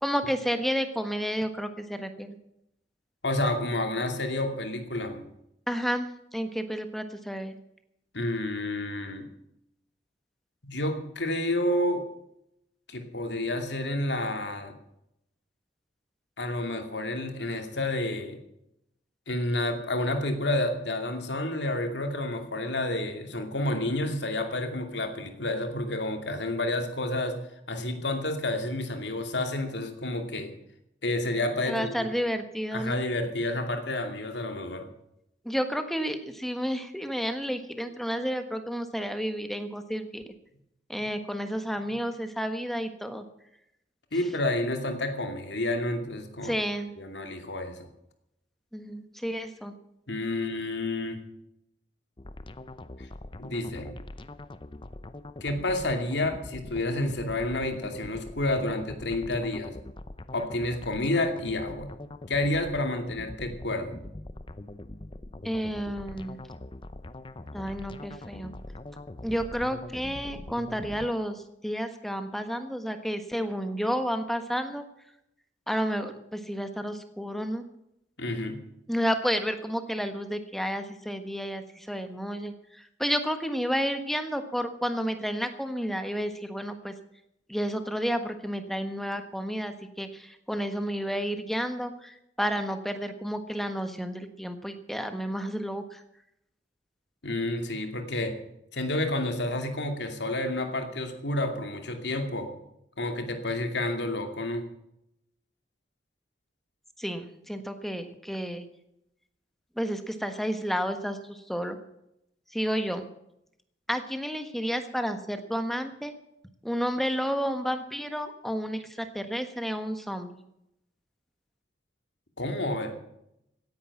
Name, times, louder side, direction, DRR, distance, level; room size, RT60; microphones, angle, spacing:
voice 1, 0.0-2.3 5.7-7.5 31.7-33.0 35.4-40.2 40.9-43.2 46.4-46.9 48.7-49.7 65.4-66.4 67.5-68.5 69.2-74.8 75.7-77.6 78.9-86.9 87.5-96.0 107.0-108.7 109.8-111.8 112.5-113.1 113.9-116.1 116.6-120.4, equal, ahead, 8 dB, 1.4 m, -31 dB
voice 2, 3.2-5.3 8.1-9.3 10.6-12.1 12.9-14.7 16.4-18.4 19.3-27.4 27.7-30.5 31.0-32.1 32.7-34.9 44.1-46.6 47.0-47.9 50.1-51.2 53.0-53.1 53.4-54.0 55.4-59.7 60.3-61.9 62.3-64.0 78.2-78.6 97.2-98.4 98.7-102.5 103.0-104.7 122.4-123.0, left 1 dB, 70° left, 6 dB, 2.6 m, -30 dB
sound 1, 52.2-71.1, left 1 dB, 25° left, 0.7 m, -43 dB
16.5 x 10.5 x 7.2 m, 0.80 s
head